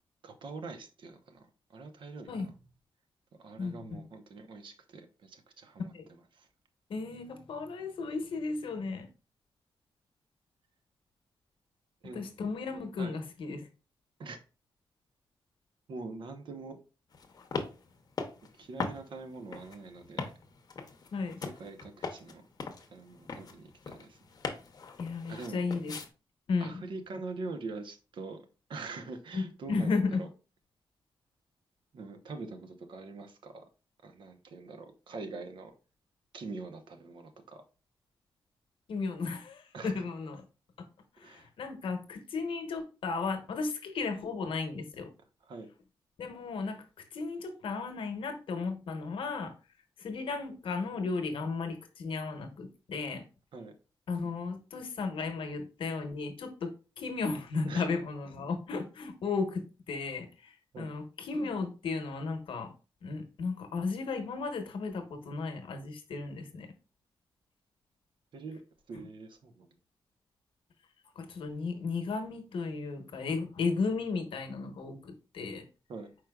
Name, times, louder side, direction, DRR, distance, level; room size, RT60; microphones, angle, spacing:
voice 1, 0.2-2.5 3.4-6.5 12.0-12.2 13.0-13.2 14.2-14.4 15.9-16.8 18.6-20.3 21.6-22.4 22.9-24.2 25.3-25.6 26.6-28.4 28.7-30.3 31.9-33.6 34.0-35.7 36.3-37.6 39.7-40.0 41.2-41.5 45.4-45.7 53.5-53.8 57.7-57.9 60.7-60.9 68.3-68.6 68.9-69.7 75.9-76.1, right 3 dB, 70° right, 7 dB, 0.8 m, -44 dB
voice 2, 3.6-4.1 5.9-6.0 6.9-9.1 12.1-13.7 21.1-21.4 25.0-25.9 26.5-26.8 29.3-30.2 38.9-40.4 41.2-45.1 46.2-46.8 47.1-49.5 50.0-53.2 54.1-56.7 57.0-62.7 63.0-66.7 71.2-75.6, left 4 dB, 80° left, 6 dB, 0.9 m, -34 dB
light footsteps on concrete walking, 17.1-26.1, left 4 dB, 45° left, 0.7 m, -41 dB
4.9 x 4.6 x 2.3 m, 0.33 s
wide cardioid pair, 140°, 9 cm